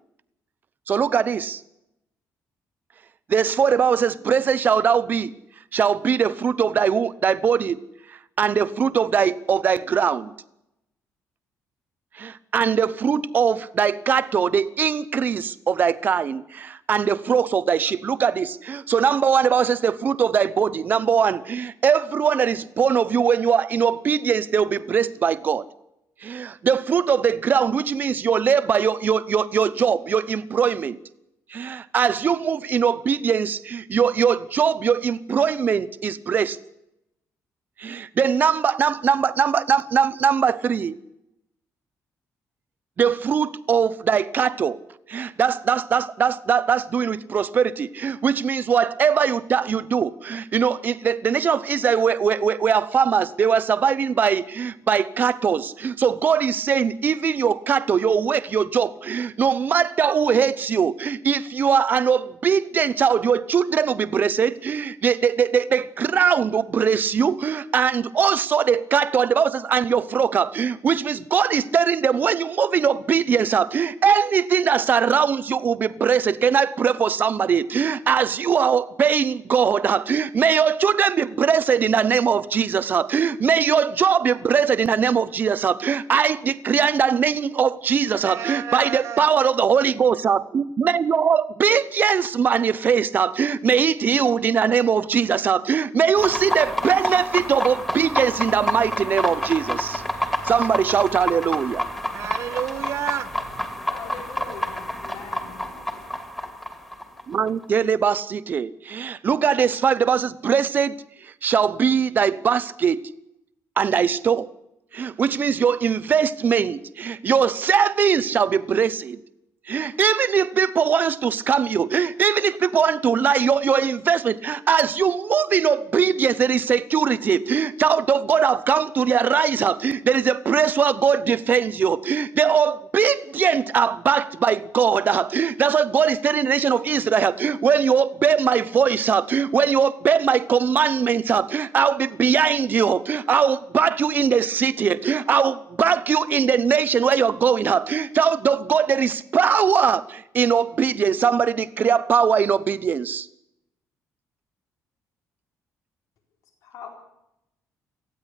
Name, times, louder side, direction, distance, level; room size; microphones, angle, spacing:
voice 1, 0.9-1.6 3.3-5.3 5.7-7.8 8.4-10.3 12.1-25.6 26.2-31.0 31.5-36.6 37.8-40.9 43.0-44.8 45.1-100.0 100.4-101.8 107.3-113.0 113.8-114.5 114.9-119.2 119.7-153.3, right 7 dB, 35° right, 0.8 m, -21 dB
voice 2, 88.0-89.3 102.1-103.3, right 10 dB, 55° right, 1.3 m, -30 dB
sound 1, 96.2-107.6, left 1 dB, 5° left, 2.5 m, -28 dB
voice 3, 103.8-105.6 156.6-156.9, left 6 dB, 85° left, 4.3 m, -40 dB
19.0 x 15.0 x 9.9 m
cardioid pair, 160°, 6 cm